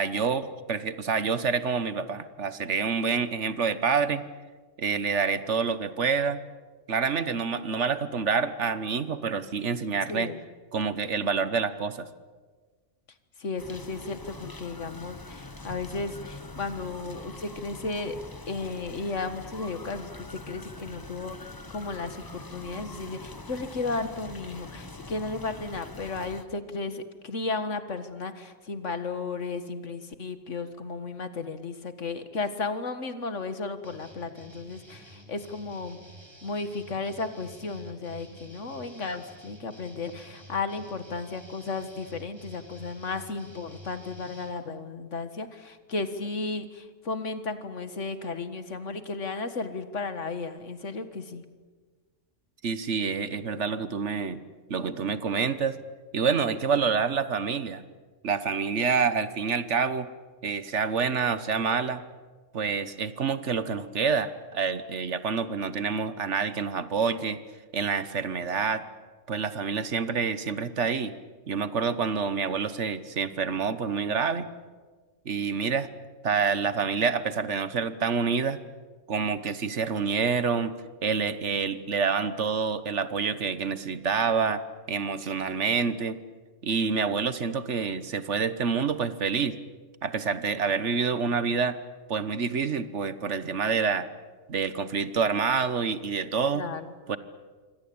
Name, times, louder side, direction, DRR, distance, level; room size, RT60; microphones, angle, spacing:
voice 1, 0.0-4.2 4.8-6.4 6.9-10.3 10.7-12.1 52.6-54.4 54.7-55.8 56.1-57.8 58.2-60.1 60.4-62.0 62.5-67.4 67.7-68.9 69.3-71.1 71.5-74.5 75.2-75.9 76.2-78.6 79.1-80.7 81.0-84.6 84.9-86.2 86.6-89.6 90.0-91.8 92.1-94.1 94.5-96.6 97.1-97.2, right 5 dB, 65° right, 13 dB, 1.5 m, -27 dB
voice 2, 10.1-10.4 13.4-18.2 18.5-36.0 36.4-51.4 96.5-96.9, left 3 dB, 70° left, 10 dB, 2.0 m, -34 dB
sound 1, 13.6-26.4, left 2 dB, 20° left, 1.0 m, -43 dB
sound 2, 33.8-44.5, right 1 dB, 20° right, 5.4 m, -50 dB
26.5 x 25.0 x 8.8 m, 1.4 s
omnidirectional pair, 1.3 m